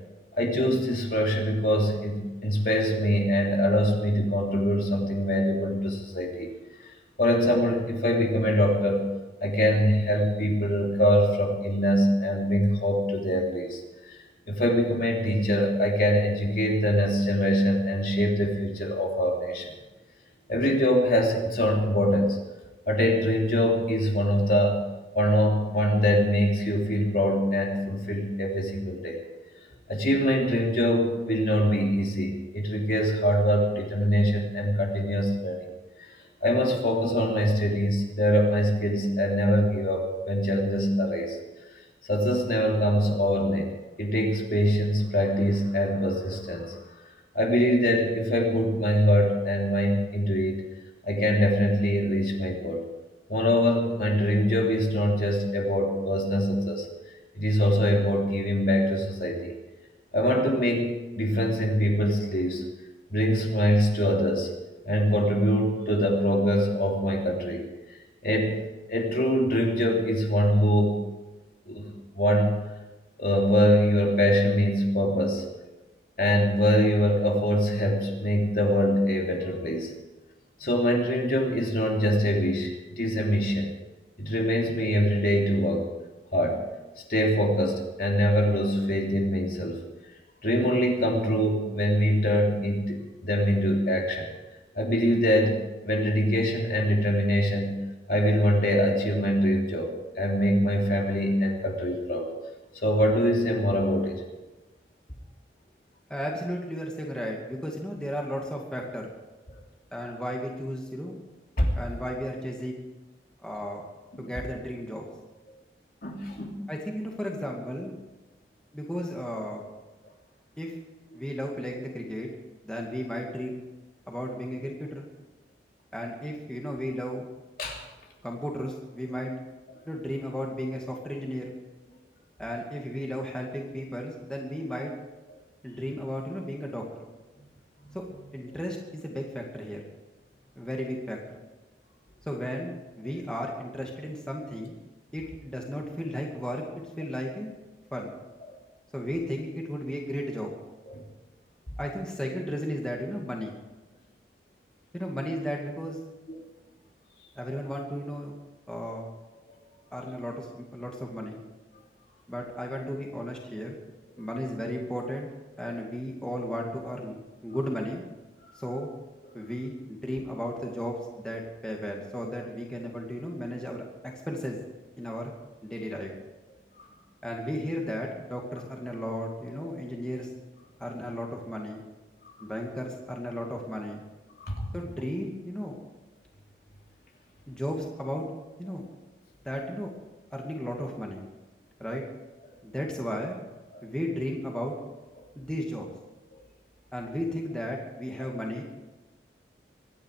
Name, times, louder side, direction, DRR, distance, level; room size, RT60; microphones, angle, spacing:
voice 1, 0.4-6.5 7.2-9.1 9.4-13.8 14.5-19.7 20.5-22.4 22.9-24.8 25.1-29.2 29.9-35.6 36.4-41.4 42.0-43.7 44.0-46.7 47.3-50.6 51.0-52.8 53.3-56.9 57.3-59.6 60.1-62.6 63.1-64.5 64.8-67.6 68.2-68.6 68.9-71.0 71.7-72.6 73.2-75.4 76.2-79.9 80.6-83.7 84.2-85.9 86.3-86.6 87.1-89.8 90.4-94.3 94.7-97.8 98.1-102.3 102.8-104.2 111.6-111.7 114.1-114.3 116.0-116.6 127.6-127.8 156.3-156.4 184.4-184.7, equal, 55° left, 0 dB, 3.2 m, -24 dB
voice 2, 106.1-109.1 109.9-111.2 111.7-112.8 113.4-113.8 114.2-115.0 116.7-117.9 118.7-119.6 120.6-120.7 121.1-122.3 122.6-123.6 124.1-125.1 125.9-127.3 128.2-129.3 129.9-131.5 132.4-134.9 135.6-137.1 137.9-138.0 138.3-139.8 140.6-141.4 142.3-144.7 145.1-146.6 147.0-147.5 147.9-148.1 148.9-150.5 151.8-153.6 154.9-156.0 157.3-158.3 158.7-159.1 159.9-161.4 162.3-163.8 164.2-165.3 165.6-168.0 168.6-168.9 169.3-173.8 174.1-174.6 175.0-175.3 175.6-176.1 177.2-180.3 180.8-181.8 182.4-184.0 184.7-185.7 187.5-188.3 188.6-188.8 189.4-189.9 190.3-191.2 191.8-192.0 192.6-193.4 193.8-194.7 195.4-195.9 196.9-198.6, equal, 5° left, -1 dB, 2.3 m, -34 dB
25.0 x 11.0 x 4.9 m, 1.1 s
head